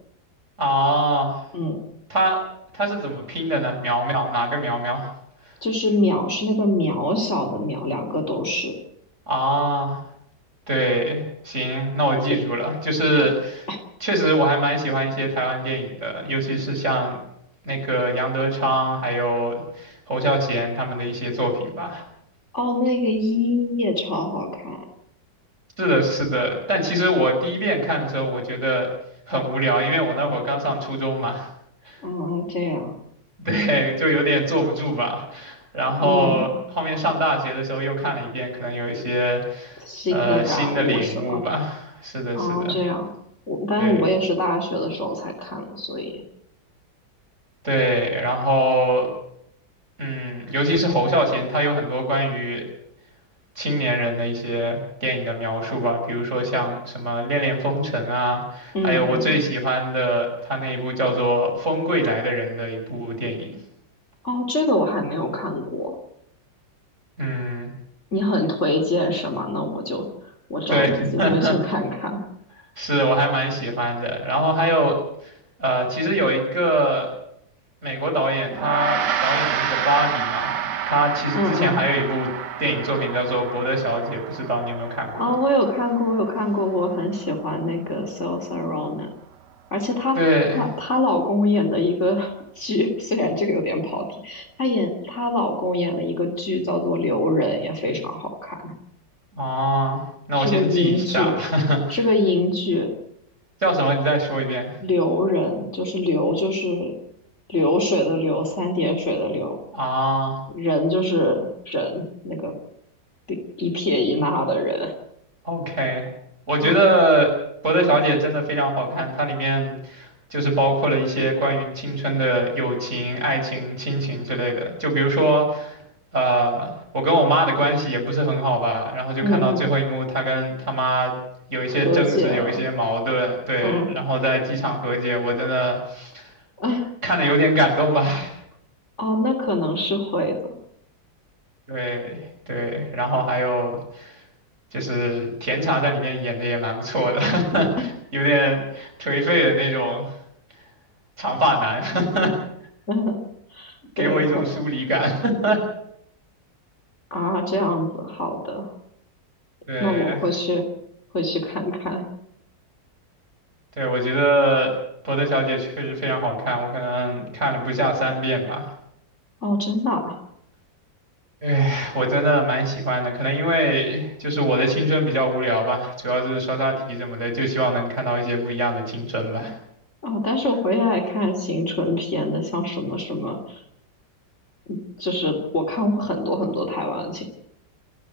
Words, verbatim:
哦，嗯，它它是怎么拼的呢？苗苗哪个苗苗？就是渺是那个渺小的渺，两个都是。啊，对，行，那我记住了。就是确实我还蛮喜欢一些台湾电影的，尤其是像那个杨德昌还有侯孝贤他们的一些作品吧。哦，那个一也超好看。是的，是的，但其实我第一遍看的时候，我觉得很无聊，因为我那会儿刚上初中嘛。嗯，这样。对，就有点坐不住吧。然后嗯，后面上大学的时候又看了一遍，可能有一些新的呃新的感悟是领悟吗？吧。是的，是哦，的，这样。我，但是我也对是大学的时候才看的，所以。对，然后嗯，尤其是侯孝贤，他有很多关于青年人的一些电影的描述吧，比如说像什么《恋恋风尘》啊，还有我最嗯。喜欢的他那一部叫做《风归来的人》的一部电影。哦，这个我还没有看过。嗯，你很推荐是吗？那我就我找个对，机会去看看。是我还蛮喜欢的。然后还有呃，其实有一个美国导演，他导演的那个《芭比》嘛，他其实之前还嗯嗯。有一部电影作品叫做《伯德小姐》，不知道你有没有看过？哦，我有看过，我有看过，我很喜欢那个 Saoirse Ronan，而且她她对，她老公演的一个剧，虽然这个有点跑题，她演她老公演了一个剧叫做《留人》，也非常好看，哦，那我是个先记一下。英剧，是个英剧，叫什么？你再说一遍。《留人》就是流就是流水的流，三点水的流，啊人就是人，那个一撇一捺的人。，OK，我觉嗯得《伯德小姐》真的非常好看，它里面就是包括了一些关于青春的友情、爱情、亲情之类的。就比如说，呃，我跟我妈的关系也不是很好吧，然后就看到最后一嗯，幕，她跟她妈有一些和争执，有一些解了。矛盾，对，然嗯。后在机场和解，我真的看的有点感动吧。哦，那可能是会的。对对，然后还有就是甜茶在里面演的也蛮不错的，有点颓废的那种长发男，给我对，一种疏离感。啊，这样子，好的，那我对会去会去看看。对，我觉得《伯德小姐》确实非常好看，我可能看了不下三遍吧。哦，真的啊。哎，我真的蛮喜欢的，可能因为就是我的青春比较无聊吧，主要是刷刷题什么的，就希望能看到一些不一样的青春吧。哦，但是我也爱看青春片的，像什么什么，就是我看过很多很多台湾的情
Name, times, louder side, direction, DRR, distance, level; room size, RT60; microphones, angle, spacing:
voice 1, 0.6-1.4 2.1-2.4 2.7-5.1 9.3-10.0 10.7-13.6 14.0-17.2 17.7-22.0 25.8-28.9 29.3-31.5 31.8-32.0 33.4-36.5 36.7-39.8 40.1-42.7 43.8-44.0 47.6-49.1 50.0-52.6 53.6-63.5 67.2-67.7 70.7-71.5 72.8-75.0 75.2-75.3 75.6-77.1 77.8-80.5 80.9-82.3 82.6-85.3 90.2-90.7 99.3-100.0 100.3-102.0 103.6-104.7 109.7-110.4 115.4-116.1 116.5-117.3 117.6-125.8 126.1-131.1 131.5-136.3 137.0-138.3 141.7-144.2 144.7-147.7 148.1-150.1 151.2-152.3 154.0-155.6 159.7-160.2 163.8-164.7 165.0-168.7 171.4-179.6, right 1 dB, 40° right, 3 dB, 6.2 m, -23 dB
voice 2, 5.6-8.7 13.7-13.8 22.5-24.8 32.0-32.9 36.0-36.5 39.8-41.4 42.3-43.1 43.5-46.2 58.7-59.4 64.2-66.0 68.1-70.1 70.5-72.2 81.3-81.8 85.1-89.1 89.7-90.2 90.5-98.7 100.3-101.4 101.9-102.9 104.8-106.9 107.5-109.6 110.5-112.5 113.3-114.9 116.6-116.8 129.2-129.7 131.8-132.6 133.6-133.9 136.6-136.9 139.0-140.5 152.9-153.2 153.5-154.4 157.1-158.7 159.8-160.6 161.1-162.0 169.4-170.2 179.4-179.5 180.0-183.6 184.7-187.2, left 1 dB, 40° left, 4 dB, 3.3 m, -24 dB
Gong, 78.5-88.1, right 9 dB, 65° right, 1.6 m, -29 dB
29.0 x 11.5 x 8.2 m, 0.72 s
omnidirectional pair, 2.0 m